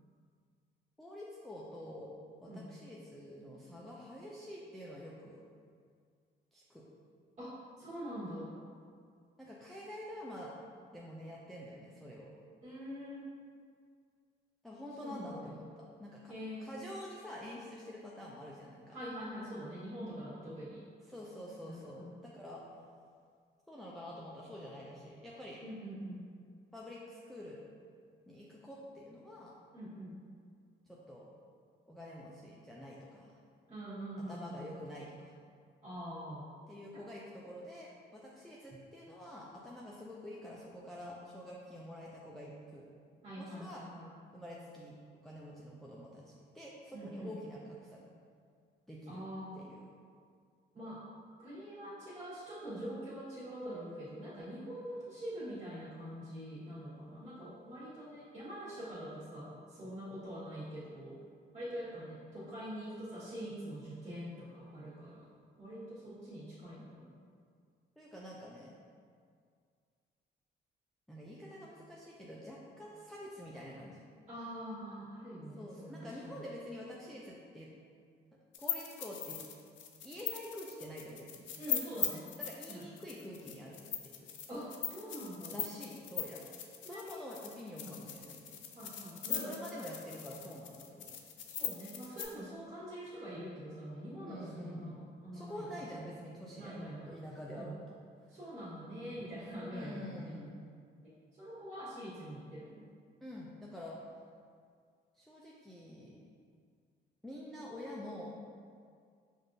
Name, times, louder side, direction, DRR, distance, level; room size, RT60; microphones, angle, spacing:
voice 1, 1.0-5.4 6.5-6.8 9.4-10.5 10.9-12.3 14.6-16.3 16.6-19.0 21.1-22.6 23.7-25.6 26.7-27.6 28.3-29.6 30.9-31.3 31.9-33.4 34.2-35.3 36.7-42.9 43.4-43.8 44.3-45.0 45.2-48.1 48.9-49.2 49.6-49.9 68.0-68.8 71.1-74.0 75.6-77.7 78.6-79.4 80.0-81.5 82.4-84.3 85.5-86.4 86.8-88.6 89.3-91.2 94.3-95.1 95.3-98.0 99.7-100.6 103.2-104.0 105.1-106.2 107.2-108.4, left 1 dB, ahead, -5 dB, 0.4 m, -47 dB
voice 2, 7.4-8.6 12.6-13.3 15.0-15.5 16.3-16.7 18.9-20.8 21.7-22.1 25.6-26.2 29.7-30.2 33.7-34.7 35.8-36.5 36.9-37.0 43.2-44.1 46.9-47.3 49.1-49.5 50.7-51.0 51.4-61.2 61.5-65.3 65.6-67.2 74.3-76.4 81.6-82.3 82.7-82.9 84.5-85.6 86.8-87.2 87.8-87.9 88.7-89.5 91.5-95.0 95.2-95.7 96.6-97.1 97.5-97.7 98.3-100.4 101.0-102.8, equal, 35° right, -13 dB, 1.4 m, -44 dB
sound 1, 78.5-92.3, left 9 dB, 75° left, 0.4 m, -40 dB
5.1 x 2.6 x 2.6 m, 2.1 s
cardioid pair, 90°, 20 cm